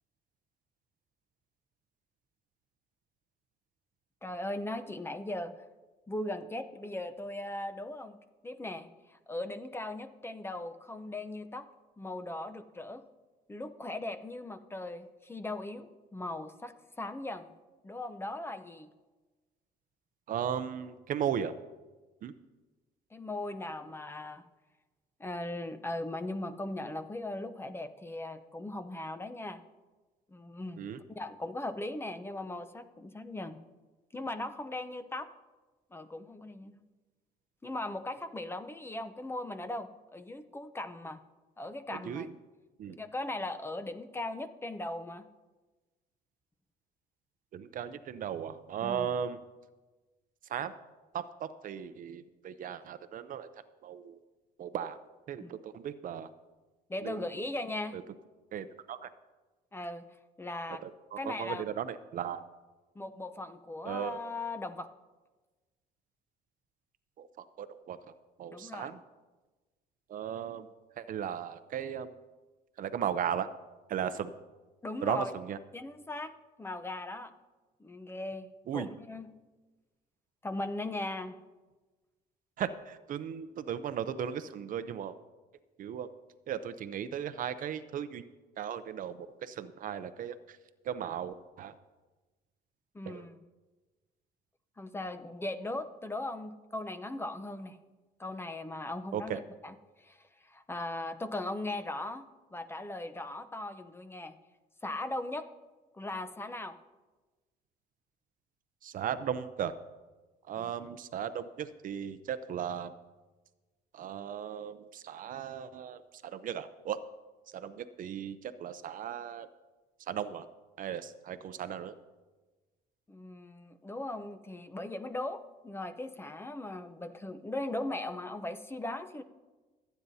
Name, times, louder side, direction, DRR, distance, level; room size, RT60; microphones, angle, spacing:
voice 1, 4.2-5.6 6.1-8.2 8.4-11.7 12.0-13.0 13.5-17.5 17.8-18.9 23.1-24.4 25.2-29.6 30.3-30.8 31.1-33.6 34.1-35.3 35.9-36.8 37.6-41.2 41.6-42.3 42.9-45.3 48.8-49.1 55.4-55.5 56.9-58.0 59.7-60.0 60.4-60.8 61.2-61.6 62.9-64.9 68.5-68.9 74.8-75.3 75.7-76.3 76.6-77.3 77.8-78.5 78.7-79.3 80.4-81.3 92.9-93.4 94.8-97.8 98.2-104.3 104.8-105.5 105.9-106.8 110.5-110.7 123.1-129.2, left 2 dB, 15° left, 10 dB, 0.7 m, -38 dB
voice 2, 20.3-21.5 22.2-22.3 30.8-31.0 41.9-42.3 42.8-43.0 47.5-49.4 50.5-50.7 51.1-53.5 53.8-54.2 54.6-55.0 55.3-56.3 57.0-57.2 57.9-58.0 58.5-59.1 60.8-62.4 63.8-64.2 67.2-68.0 68.4-69.0 70.1-70.7 71.0-72.1 72.8-73.5 73.9-74.3 75.0-75.6 78.7-78.9 82.6-85.2 85.8-86.1 86.5-88.2 88.6-90.6 90.8-91.7 93.1-93.3 99.1-99.4 108.8-109.7 110.5-112.9 113.9-117.0 117.5-119.5 120.1-120.5 120.8-121.9, right 9 dB, 55° right, 13 dB, 0.6 m, -36 dB
25.5 x 9.2 x 2.8 m, 1.2 s
cardioid pair, 110°, 17 cm